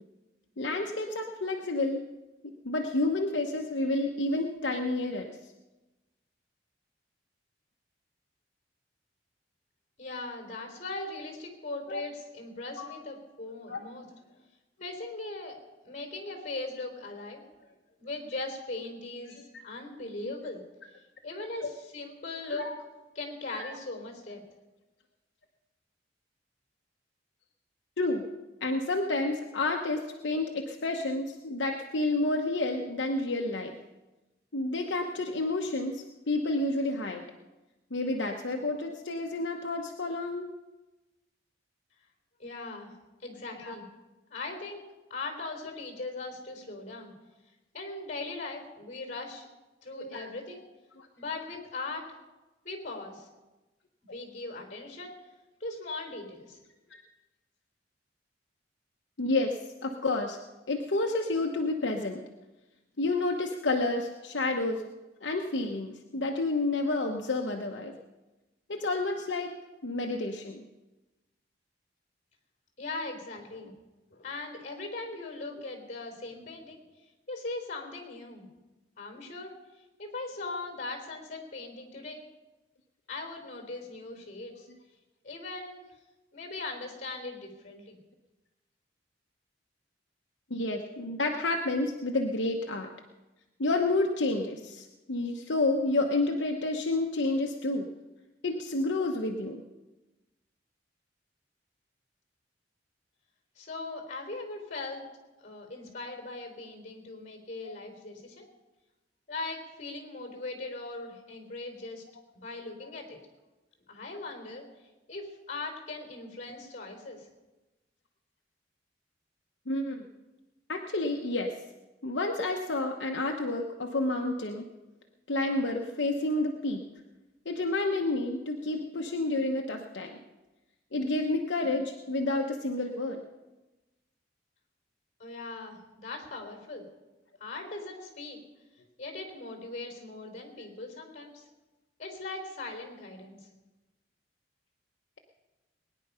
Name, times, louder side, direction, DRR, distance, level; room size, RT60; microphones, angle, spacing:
voice 1, 0.6-2.0 2.4-5.4 11.9-12.0 12.8-12.9 13.7-13.8 19.3-19.4 20.2-20.3 21.6-21.7 22.5-22.7 23.5-23.8 28.0-28.2 28.6-33.7 34.5-37.2 37.9-40.5 43.6-43.7 50.0-50.2 56.9-57.0 59.2-60.4 60.7-62.2 63.0-64.9 65.2-67.9 68.7-69.6 69.8-70.7 80.4-80.5 90.5-92.9 93.6-97.9 98.4-99.6 107.7-107.8 119.7-120.1 120.7-121.5 122.0-124.6 125.3-126.8 127.4-130.2 130.9-133.2, left 2 dB, 75° left, 2 dB, 1.0 m, -30 dB
voice 2, 10.0-14.4 14.8-15.6 15.8-17.7 18.0-20.6 21.2-22.7 23.1-24.4 42.4-42.9 43.2-43.9 44.3-44.8 45.1-47.1 47.7-49.5 49.8-50.6 51.2-52.0 52.6-53.3 54.1-55.1 55.6-56.6 72.8-73.7 74.1-76.8 77.3-78.5 79.0-79.5 80.0-82.2 83.1-84.7 85.2-85.9 86.3-88.0 103.6-105.0 105.4-108.5 109.3-112.0 112.3-113.2 113.9-114.6 115.1-117.3 135.2-136.8 137.4-138.4 139.0-141.4 142.0-143.4, left 2 dB, 40° left, 4 dB, 4.0 m, -39 dB
21.0 x 10.0 x 5.6 m, 1.1 s
head